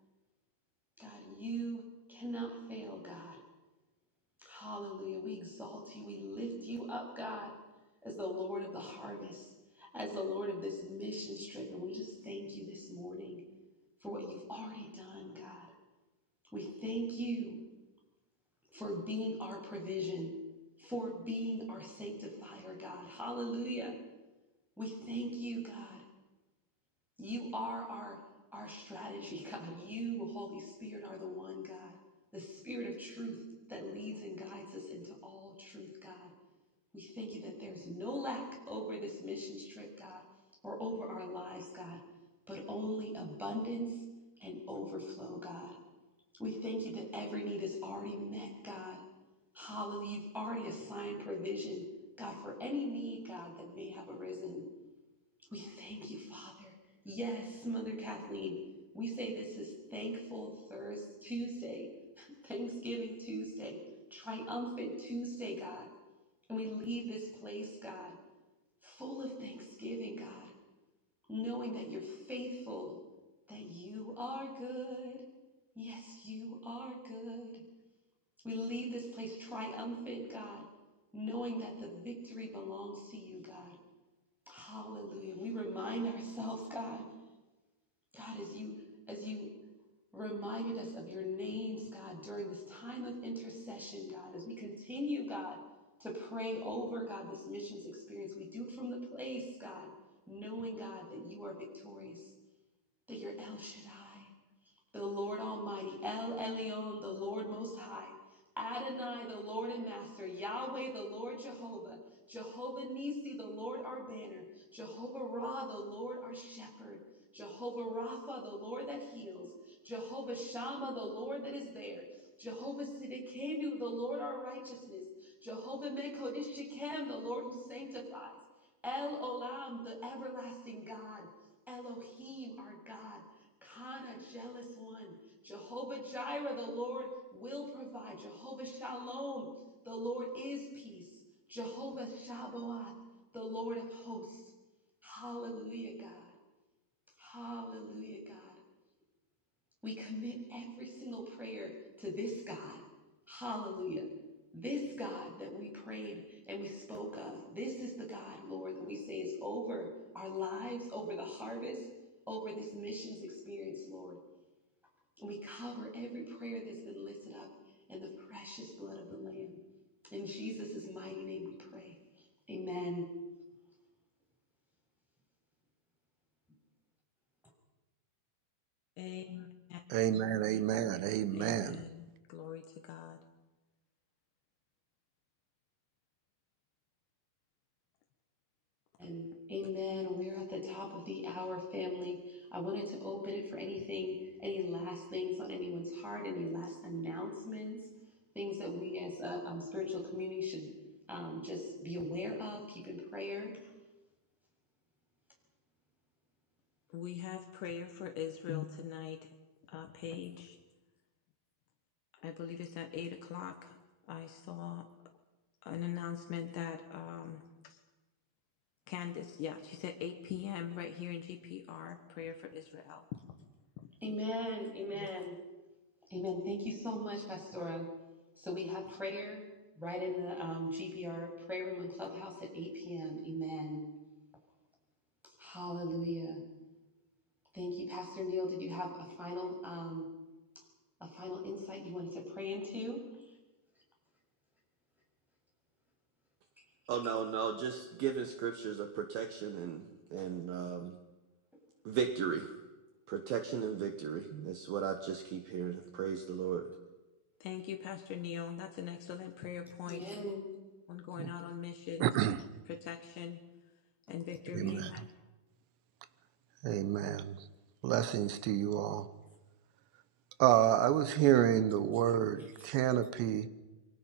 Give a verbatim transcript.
God, you cannot fail, God. Hallelujah. We exalt you. We lift you up, God, as the Lord of the harvest, as the Lord of this mission trip. And we just thank you this morning for what you've already done, God. We thank you for being our provision, for being our sanctifier, God. Hallelujah. We thank you, God. You are our, our strategy, God. You, Holy Spirit, are the one, God, the Spirit of truth that leads and guides us into all truth, God. We thank you that there's no lack over this mission trip, God, or over our lives, God, but only abundance and overflow, God. We thank you that every need is already met, God. Hallelujah. You've already assigned provision, God, for any need, God, that may have arisen. We thank you, Father. Yes, Mother Kathleen, we say this is Thankful Thursday, Tuesday, Thanksgiving Tuesday, Triumphant Tuesday, God. And we leave this place, God, full of thanksgiving, God, knowing that you're faithful, that you are good. Yes, you are good. We leave this place triumphant, God, knowing that the victory belongs to you, God. Hallelujah. We remind ourselves, God, God, as you, as you reminded us of your names, God, during this time of intercession, God, as we continue, God, to pray over, God, this missions experience. We do it from the place, God, knowing, God, that you are victorious, that you're El Shaddai, the Lord Almighty, El Elyon, the Lord Most High, Adonai, the Lord and Master, Yahweh, the Lord Jehovah, Jehovah Nisi, the Lord our banner, Jehovah Ra, the Lord our shepherd, Jehovah Rapha, the Lord that heals, Jehovah Shammah, the Lord that is there, Jehovah Siddiqenu, the Lord our righteousness, Jehovah Mekodesh Shechem, the Lord who sanctifies, El Olam, the everlasting God, Elohim, our God, Kana, jealous one, Jehovah Jireh, the Lord will provide, Jehovah Shalom, the Lord is peace, Jehovah Shabbaoth, the Lord of hosts. Hallelujah, God. Hallelujah, God. We commit every single prayer to this God. Hallelujah. This God that we prayed and we spoke of. This is the God, Lord, that we say is over our lives, over the harvest, over this missions experience, Lord. And we cover every prayer that's been lifted up in the precious blood of the Lamb. In Jesus' mighty name we pray. Amen. Amen. Amen, amen, amen. Amen. Glory to God. And amen. We're at the top of the hour, family. I wanted to open it for anything, any last things on anyone's heart, any last announcements, things that we as a um, spiritual community should um, just be aware of, keep in prayer. We have prayer for Israel tonight, uh, Paige. I believe it's at eight o'clock. I saw an announcement that um, Candace, yeah, she said eight p.m. right here in G P R, prayer for Israel. Amen, amen, amen. Thank you so much, Pastora. So we have prayer right in the um, G P R prayer room and clubhouse at eight p.m. Amen. Hallelujah. Thank you, Pastor Neil. Did you have a final, um, a final insight you wanted to pray into? Oh no, no, just giving scriptures of protection and and um, victory, protection and victory. That's what I just keep hearing. Praise the Lord. Thank you, Pastor Neil. That's an excellent prayer point Amen. On going out on mission, protection and victory. Amen. Amen. Blessings to you all. Uh, I was hearing the word canopy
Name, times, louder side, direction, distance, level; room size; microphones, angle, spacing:
voice 1, 1.0-3.4 4.4-7.5 8.0-13.4 14.0-15.7 16.5-17.6 18.7-20.3 20.8-24.0 24.8-26.0 27.2-28.2 28.5-31.9 32.3-33.4 33.7-36.3 36.9-40.2 40.6-42.0 42.5-44.0 44.4-45.8 46.4-49.0 49.5-51.9 52.2-54.7 55.5-56.7 57.0-58.6 58.9-61.9 62.2-63.8 64.1-65.9 66.5-68.2 68.8-70.5 71.3-73.0 73.5-75.2 75.8-77.6 78.4-80.6 81.1-83.8 84.5-87.1 88.1-88.8 89.1-89.5 90.1-95.6 96.0-99.9 100.3-102.3 103.1-104.3 104.9-108.1 108.6-112.0 112.3-117.0 117.3-122.0 122.4-128.4 128.8-131.3 131.7-133.2 133.6-135.1 135.4-139.5 139.8-141.2 141.5-142.9 143.3-144.5 145.0-146.4 147.2-148.6 149.8-151.7 152.0-152.8 153.3-154.1 154.5-159.9 160.1-161.9 162.3-164.2 165.2-167.5 167.9-169.6 170.0-173.1 189.0-197.9 198.3-200.7 201.1-203.7 224.0-225.4 226.1-227.9 228.4-229.4 229.8-233.8 235.2-236.4 237.5-240.1 241.0-243.4 247.0-247.1 259.9-260.5 272.6-272.7, left 1 dB, ahead, 6.9 m, -41 dB
voice 2, 179.0-179.8 181.3-183.2 206.9-209.3 209.7-210.6 212.1-213.8 214.1-214.9 215.7-217.8 218.9-223.1 224.9-225.1 257.4-260.1 260.9-262.3 262.7-263.4 264.1-265.1, left 10 dB, 85° left, 3.5 m, -42 dB
voice 3, 179.9-181.8 261.2-261.3 262.0-262.4 264.5-264.9 266.6-267.4 267.8-269.1 270.4-273.5, right 12 dB, 85° right, 3.1 m, -29 dB
voice 4, 246.9-249.9 250.1-251.0 251.9-252.5 253.1-256.7, right 7 dB, 70° right, 2.6 m, -36 dB
29.0 x 24.0 x 5.7 m
omnidirectional pair, 5.0 m